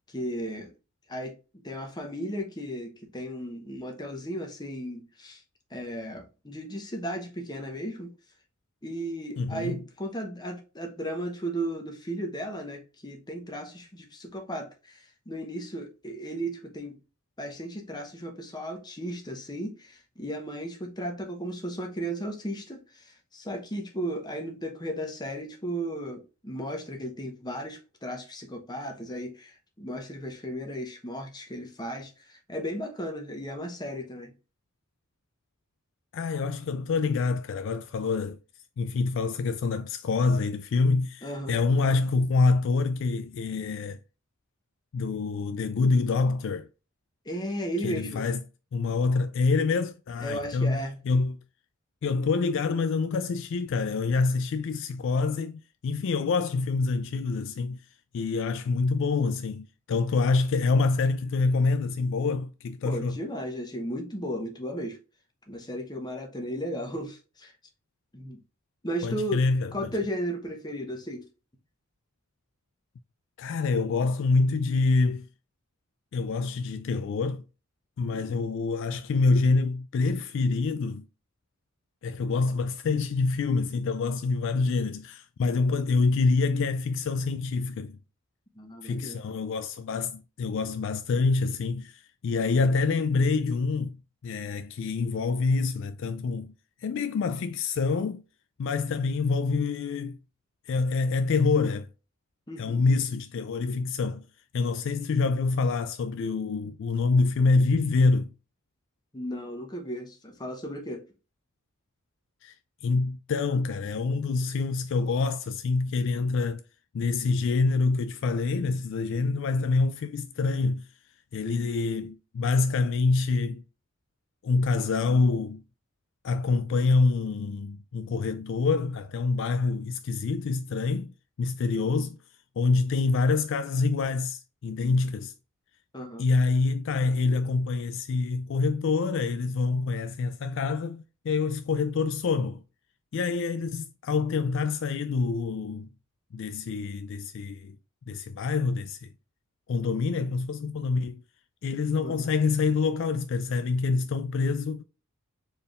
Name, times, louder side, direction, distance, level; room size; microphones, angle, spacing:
voice 1, 0.1-0.7 1.1-1.4 1.6-5.4 5.7-8.1 8.8-17.0 17.4-34.3 41.2-41.6 47.2-48.3 50.2-51.0 62.8-65.0 65.5-67.5 68.1-68.4 68.8-69.4 69.7-71.3 78.1-78.4 88.6-89.2 102.5-102.8 109.1-111.1 131.8-131.9 135.9-136.3 152.0-152.2, equal, 20° left, 0.9 m, -35 dB
voice 2, 9.4-9.8 36.1-38.4 38.8-44.0 44.9-46.7 47.8-48.4 48.7-51.4 52.0-57.8 58.1-63.2 69.0-69.9 73.4-75.3 76.1-77.4 78.0-81.1 82.0-88.0 88.8-94.0 94.2-96.5 96.8-98.2 98.6-100.2 100.7-101.9 102.6-104.3 104.5-108.3 112.4-112.5 112.8-116.6 116.9-120.8 121.3-123.6 124.4-125.6 126.2-131.1 131.4-132.2 132.6-135.3 136.2-142.6 143.1-145.9 146.3-147.8 148.1-149.1 149.7-151.2 151.6-154.8, left 4 dB, 60° left, 0.3 m, -26 dB
4.4 x 3.5 x 2.4 m
head